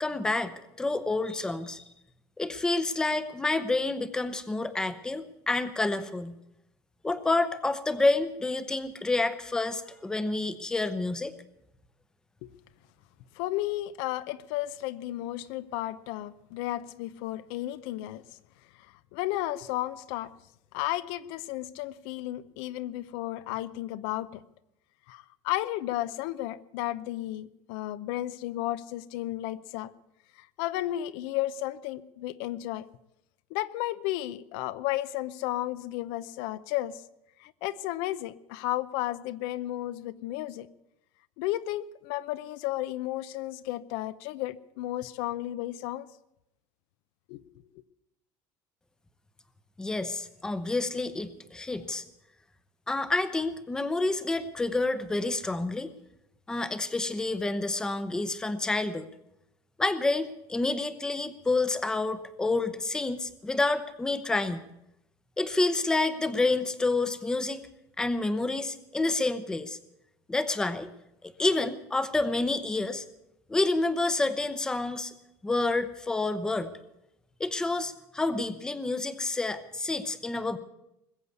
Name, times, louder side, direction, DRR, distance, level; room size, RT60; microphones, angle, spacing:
voice 1, 0.0-1.8 2.4-6.4 7.0-11.3 49.8-52.0 52.9-55.9 56.5-59.1 59.8-64.6 65.4-67.7 68.0-69.8 70.3-70.9 71.4-73.0 73.5-75.1 75.4-76.7 77.4-80.6, left 2 dB, 10° left, 13 dB, 0.7 m, -28 dB
voice 2, 13.4-18.2 19.1-20.3 20.7-24.4 25.1-29.9 30.4-32.9 33.5-37.0 37.4-40.7 41.4-46.1 47.3-47.4, left 15 dB, 75° left, 17 dB, 0.7 m, -33 dB
21.0 x 8.0 x 8.3 m, 0.85 s
cardioid pair, 175°, 9 cm